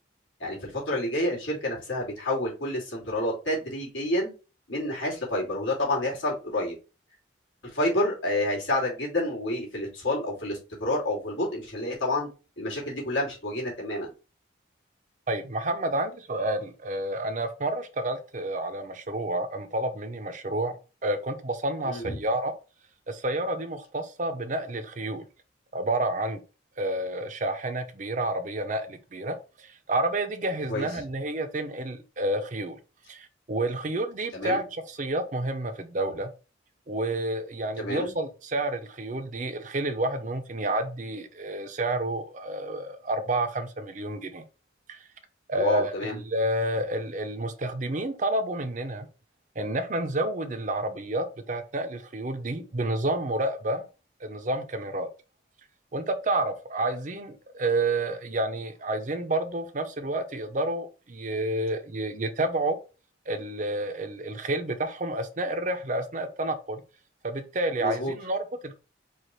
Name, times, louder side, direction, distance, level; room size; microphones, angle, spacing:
voice 1, 0.4-4.3 4.7-6.8 7.7-12.3 12.6-14.1 21.8-22.2 30.7-30.9 34.3-34.6 37.8-38.1 45.6-46.2 67.8-68.1, left 1 dB, 85° left, 2.5 m, -29 dB
voice 2, 15.3-20.7 21.0-22.5 23.1-25.3 25.7-26.4 26.8-32.8 33.1-36.3 36.9-44.4 44.9-45.0 45.5-49.1 49.6-53.9 54.2-55.1 55.9-62.8 63.3-66.8 67.2-68.8, right 2 dB, 40° right, 0.6 m, -30 dB
4.9 x 2.4 x 4.2 m
head